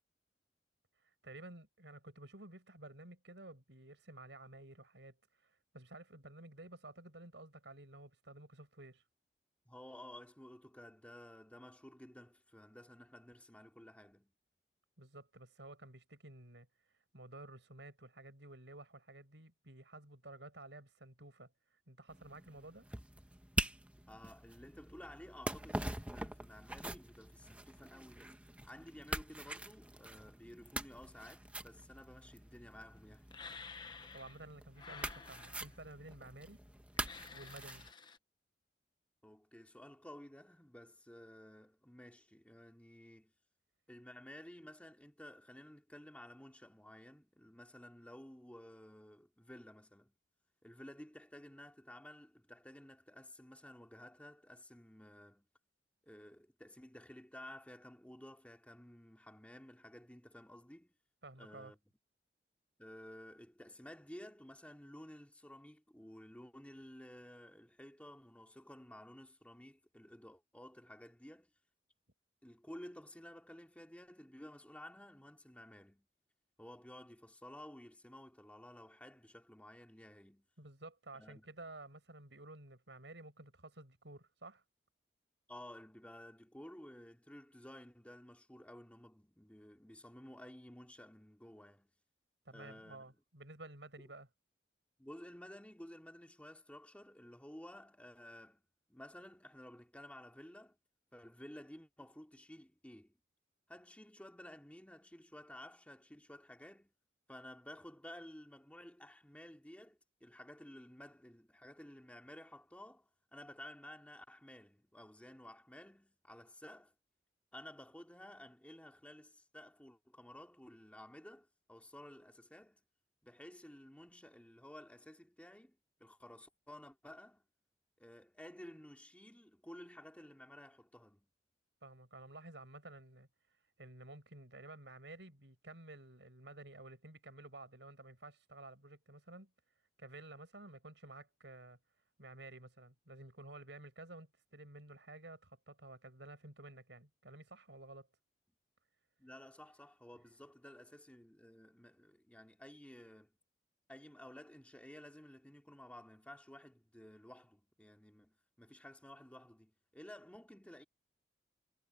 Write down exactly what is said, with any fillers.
تقريبا انا كنت بشوفه بيفتح برنامج كده بيرسم عليه عماير وحاجات، بس مش عارف البرنامج ده إيه، بس اعتقد ده اللي انت قصدك عليه اللي هو بيستخدمه كسوفت وير. هو اه اسمه اوتوكاد ده ده مشهور جدا في هندسة ان احنا بنرسم عليه كل حاجة. بالظبط، بس هو كان بيشتكي ان موضوع الرسومات والحاجات دي واللوح والحاجات دي بيحاسبوا الدرجات عليها بالسنتوفة. انت حصل معاك الموضوع ده؟ آه اللي انت بتقول عليه اعتقد في في معماري بيبقى في السنتوفة قوي ده. عندي بيعملوا كده برضو، آه بيقرفوني اه ساعات، بس انا بمشي الدنيا معاهم يعني. هو عامة انا كان في سؤال لسه فاهمه ايه الفرق ما بين المعماري والمدني؟ اوكي، سؤال قوي ده، بس آه ماشي يعني. المعماري مثلا، انت خلينا نتكلم على منشأ معين، مثلا لو آه، فيلا مثلا. الفيلا دي بتحتاج انها تتعمل، بتحتاج انك تقسم مثلا واجهاتها، تقسم آه، آه، التقسيم الداخلي بتاعها، فيها كام أوضة، فيها كام حمام، الحاجات دي انت فاهم قصدي. فاهمك اه. آه، آه، التقسيمات ديت، ومثلا لون السيراميك ولون ال- الحيطة مناسقا مع لون السيراميك، الإضاءات، الحاجات ديت. كل التفاصيل اللي انا بتكلم فيها ديت اللي بيبقى مسؤول عنها المهندس المعماري. هو بيقعد يفصلها ويرسمها ويطلع لها لوحات بشكل معين ليها هي. بالظبط، عشان كده مثلا بيقولوا ان في معماري ممكن تتخصص ديكور، صح؟ اه اللي بيبقى ديكور وانتريور ديزاين، ده المشهور قوي ان هم بي- بيصمموا اي منشأ من جوه يعني. تمام آه، اه. بالنسبة للمدني بقى؟ الجزء المدني الجزء المدني شويه ستراكشر، اللي هو آه مثلا احنا لو بنتكلم على فيلا، فالفيلا دي المفروض تشيل ايه؟ هتشيل شويه بني ادمين، هتشيل شويه عفش، هتشيل شويه حاجات. فانا باخد بقى المجموع الاحمال ديت، الحاجات اللي المد... الحاجات اللي المعماري حطها، انا بتعامل معاها انها احمال واوزان واحمال على السقف. انا باخدها انقلها خلال السقف والكمرات والاعمده، اوصلها للاساسات، بحيث المنشأ اللي هو الاساسي بتاعي، الخرسانه بقى، آه، قادر انه يشيل كل الحاجات اللي المعماري هيحطها دي. فاهمك. انا ملاحظ عامة ان ان ممكن تقريبا معماري بيكمل المدني او الاتنين بيكملوا بعض، اللي هو انت ما ينفعش تشتغل على بروجكت مثلا كفيلا مثلا ما يكونش معاك آه، معماري مثلا، لازم يكون هو اللي بيعمل كذا وانت تستلم منه الحاجة تخططها وهكذا. ده اللي انا فهمته منك، يعني كلامي صح ولا غلط؟ لا لا، صح صح، هو بالظبط ده الاساسي. آه، م- يعني اي اي مقاولات انشائيه لازم الاتنين يكونوا مع بعض، ما ينفعش واحد آه، لوحده يعني. ما ما فيش حاجه اسمها واحد لوحده دي، الا ممكن تلاقيه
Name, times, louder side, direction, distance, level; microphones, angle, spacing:
voice 1, 1.0-9.0 15.0-16.7 17.1-22.8 34.1-36.6 37.3-37.8 61.2-61.7 80.6-84.6 92.5-94.3 131.8-133.3 133.8-139.5 140.0-141.8 142.2-148.1, right 2 dB, 90° right, 5.7 m, -53 dB
voice 2, 9.7-14.3 24.1-28.3 28.6-33.3 39.2-43.3 43.9-50.1 50.6-55.5 56.1-60.9 61.4-61.8 62.8-71.5 72.4-76.1 76.6-80.5 81.1-81.5 85.5-91.9 92.5-93.1 95.0-98.6 98.9-100.8 101.1-103.2 103.7-106.9 107.3-116.9 117.5-122.8 123.2-127.5 128.0-131.3 149.2-153.3 153.9-160.8, left 1 dB, 10° left, 2.6 m, -54 dB
Flesh Slice and Slash, 22.1-37.9, right 1 dB, 10° right, 1.3 m, -44 dB
sound 1, 33.3-34.5 34.8-35.8 37.0-38.2, left 5 dB, 25° left, 1.1 m, -51 dB
head